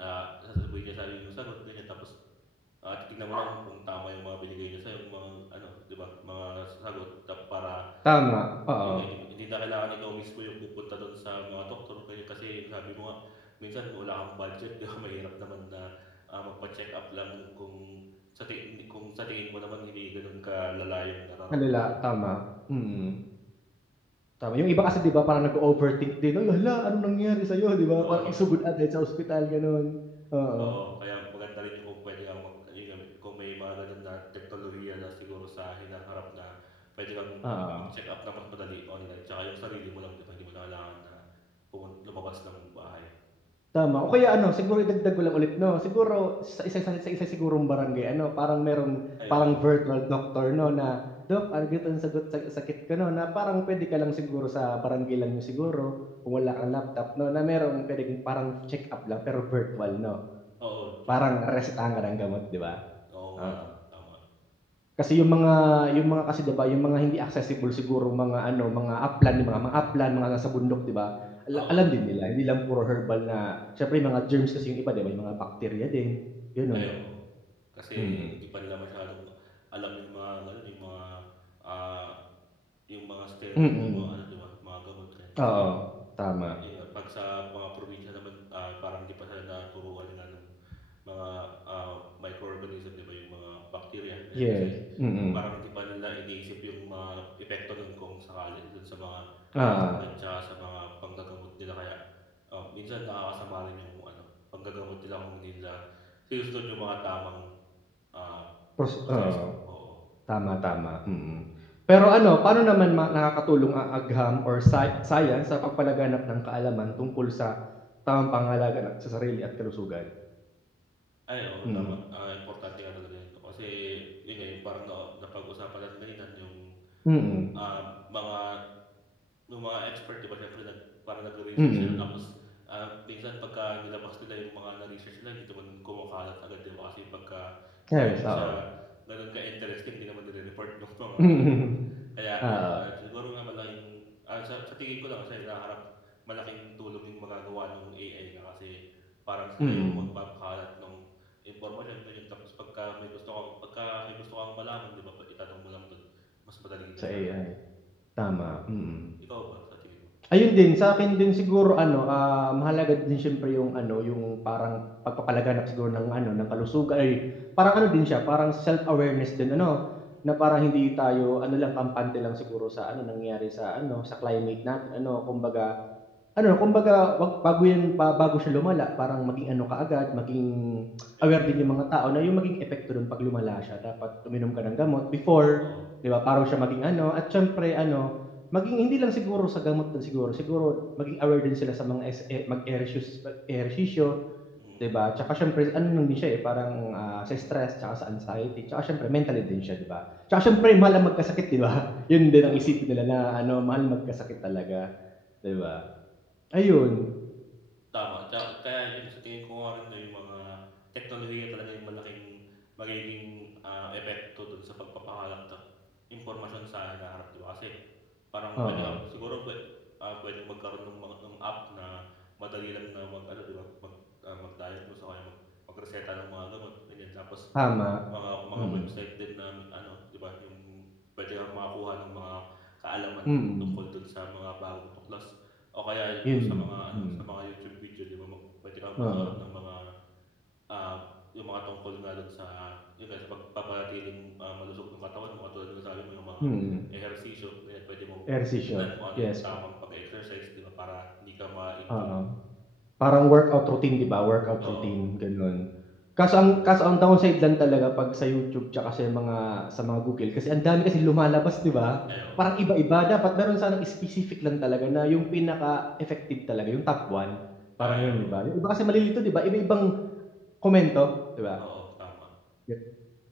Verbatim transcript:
Ah, sasabihin niya sa'yo yung sagot ganyan tapos, ah, titignan mo lang kung tama yung mga binigay niya sa'yo mga ano, 'di ba, mga sagot tap para Tama, yun nga, oo. hindi hindi na kailangan ikaw mismo yung pupunta dun sa mga doktor ganyan. Kasi sabi mo nga, minsan wala kang budget 'di ba, mahirap naman na, ah, magpa-check-up lang kung sa ti kung sa tingin mo naman hindi gano'n kalala yung Kanila, nararamdaman mo. tama, mm. Tama, yung iba kasi 'di ba parang nag-o-overthink din, "Uy, hala anong nangyari sa'yo?" 'Di ba parang Oo. isugod agad sa ospital gano'n, oo. Oo, kaya maganda rin yung kung puwede kang mag yun nga kung may mga gano'n na teknolohiya na siguro sa hinaharap na puwede kang Oo. makapag-check-up na mas madali online, tsaka yung sarili mo lang 'di ba, hindi mo na kailangan na pumun lumabas ng bahay. Tama o kaya ano siguro idagdag ko lang ulit 'no, siguro sa isa sa isa sigurong barangay ano parang merong Ay, parang oo. virtual doctor 'no na, "Dok ano ganito ang sagot sa sakit ko," 'no na parang puwede ka lang siguro sa barangay lang niyo siguro kung wala kang laptop 'no, na merong puwede kang parang check-up lang pero virtual 'no. Oo, tsaka Parang resetahan ka ng gamot 'di ba? Oo nga Oo. 'no, tama. Kasi yung mga yung mga kasi 'di ba yung mga hindi accessible sigurong mga ano, mga upland, yung mga mga upland, mga nasa bundok 'di ba, ala alam Oo. din nila hindi lang puro herbal na siyempre yung mga germs kasi yung iba 'di ba, yung mga bakterya din, Ay, gano'n. oo. Kasi hindi Mm. pa nila masyadong alam yung mga gano'n, yung mga, ah, yung mga sterile na mga ano Mm. 'di ba, mga gamot ganyan. Kasi Oo, tama. yun nga 'pag sa mga probinsya naman, ah, parang hindi pa sila naturuan nga ng mga, ah, microorganism 'di ba, yung mga bakterya ganyan. Kasi Yes, parang mm. hindi pa nila iniisip yung mga epekto nun kung sakali dun sa mga kalusugan Oo. tsaka sa mga panggagamot nila kaya, um, minsan nakakasama rin yung ano, panggagamot nila kung hindi nila sinusunod yung mga tamang, ah, Pros proseso, oo. oo. Tama, tama, mm. Pero ano, paano naman ma nakakatulong ang agham or sci science sa pagpalaganap ng kaalaman tungkol sa tamang pangangalaga ng sa sarili at kalusugan? Ay, oo tama, Mm. ah, importante nga talaga yun 'no, kasi yun nga yung parang na napag-usapan natin kanina yung, Mm. ah, mga yung mga expert 'di ba siyempre nag parang nagre-research sila Mm. tapos, ah, minsan pagka nilabas nila yung mga na-research nila hindi naman kumakalat agad 'di ba, kasi pagka hindi Yes, naman siya oo. gano'n ka-interesting hindi naman nire-report nung mga ano. Kaya yun, ah, Oo. siguro nga malaking, ah, sa sa tingin ko lang kasi hinaharap malaking tulong yung magagawa nung A-I nga kasi parang sila yung Mm. magpapakalat nung impormasyon ganyan. Tapos pagka may gusto kang pagka may gusto kang malaman 'di ba, itanong mo lang dun, mas madali na Sa siyang A-I, tama, mm. Ikaw ba, sa tingin mo? Ayun din, sa'kin din siguro ano, ah, mahalaga din siyempre yung ano, yung parang pagpapalaganap siguro ng ano, ng kalusugan ay parang ano din siya, parang self-awareness din ano, na parang hindi tayo ano lang, kampante lang siguro sa ano nangyayari sa ano, sa climate natin ano. Kumbaga ano, kumbaga 'wag bago yan pa bago siya lumala parang maging ano kaagad, maging aware din yung mga tao na yung maging epekto nun 'pag lumala siya. Dapat uminom ka ng gamot before Oo. 'di ba, bago siya maging ano at siyempre ano, maging hindi lang siguro sa gamot din siguro, siguro maging aware din sila sa mga es e mag-ehersiyos ehersisyo 'di Mm. ba, tsaka siyempre ano lang din siya, eh, parang, ah, sa stress tsaka sa anxiety tsaka siyempre mentally din siya 'di ba. Tsaka siyempre mahal ang magkasakit 'di ba, yun din ang isipin nila na ano, mahal magkasakit talaga 'di ba, ayun. Tama, tsa kaya yun sa tingin ko nga rin 'no, yung mga teknolohiya talaga yung malaking magiging, ah, epekto dun sa pagpapakalat ng impormasyon sa hinaharap 'di ba. Kasi parang puwede kang Oo. siguro pwe ah, puwedeng magkaroon ng mga ng app na madali lang na mag-ano 'di ba, mag, ah, mag-diagnose o kaya mag magreseta ng mga gamot ganyan. Tapos Tama, mga mga mm. website din na ano 'di ba, yung puwede kang makakuha ng mga kaalaman tungkol Mm. dun sa mga bagong tuklas o kaya yung sa Yun, mga ano, sa mm. mga YouTube video 'di ba, mag puwede kang manood ng Oo. mga, ah, yung mga tungkol nga dun sa yun nga, sa pagpapanatiling, ah, malusog yung katawan mo katulad ng sabi mo yung mga Mm. ehersisyo ganyan. Puwede mong tignan Ehersisyo, kung ano yung yes. tamang pag-e-exercise 'di ba, para hindi ka Oo, ma-injure. parang workout routine 'di ba, workout Oo. routine gano'n. Kaso ang kaso ang downside lang talaga 'pag sa YouTube tsaka sa mga sa mga Google kasi ang dami kasing lumalabas 'di ba, Ay, oo. parang iba-iba. Dapat meron sanang specific lang talaga na yung pinaka-effective talaga yung top one, parang Ay, yun 'di ba. oo. Yung iba kasi malilito 'di ba, iba-ibang komento 'di ba? Oo, tama. Yun.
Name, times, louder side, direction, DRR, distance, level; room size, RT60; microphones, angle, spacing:
voice 1, 0.0-2.1 2.8-8.1 8.8-18.0 18.3-22.0 28.0-28.3 30.6-34.2 34.5-41.2 41.7-43.1 49.2-49.6 60.6-61.1 63.1-64.2 71.5-71.8 76.7-77.2 77.7-81.2 81.6-82.1 82.9-85.7 86.6-99.2 99.6-101.9 102.5-104.2 104.5-107.5 108.1-108.4 109.1-109.4 109.7-110.0 121.3-127.1 127.5-128.6 129.5-130.8 131.1-138.6 139.1-141.4 142.2-145.8 146.3-148.8 149.3-152.3 152.6-155.1 155.4-157.4 159.3-160.1 181.2-181.4 185.6-185.8 194.6-194.9 202.5-202.7 207.9-210.6 210.9-215.6 216.1-217.7 218.3-219.6 220.0-225.3 225.8-227.5 228.1-230.8 231.2-238.4 238.6-239.9 240.7-241.0 241.3-248.3 248.7-252.2 254.6-254.9 256.3-256.7 262.1-262.5 267.8-268.4 271.6-272.3, equal, 25° right, -1 dB, 3.1 m, -40 dB
voice 2, 8.0-9.0 21.5-22.4 22.7-23.2 24.4-30.0 30.3-30.7 37.4-37.9 43.7-49.0 49.3-51.0 51.3-52.5 52.9-55.9 56.3-58.8 59.1-60.2 61.1-62.8 63.4-63.7 65.0-71.1 71.5-76.2 76.6-76.9 78.0-78.3 83.6-84.1 85.4-85.8 86.2-86.6 94.3-94.7 95.0-95.4 99.5-100.0 108.8-109.5 110.3-111.4 111.9-117.6 118.1-120.1 121.6-121.9 127.0-127.5 131.6-132.1 137.9-138.6 141.2-141.9 142.4-142.8 149.6-150.1 157.0-157.5 158.2-159.1 160.3-167.2 167.6-169.8 170.2-175.7 176.4-180.8 181.2-182.6 182.9-183.9 184.2-185.6 186.0-188.1 188.5-193.2 193.5-194.1 194.8-200.0 200.3-201.8 202.1-204.1 204.4-204.9 205.4-205.8 206.5-207.1 218.6-218.9 227.5-228.0 228.6-228.9 233.3-233.8 236.2-237.2 239.0-239.4 246.4-246.8 248.3-248.9 249.2-249.3 251.9-252.3 253.0-255.7 256.2-262.0 262.4-267.4 267.8-269.9 270.6-271.1 271.4-271.6 272.7-272.8, equal, 5° left, 0 dB, 1.0 m, -24 dB
16.0 x 5.5 x 8.7 m, 1.1 s
head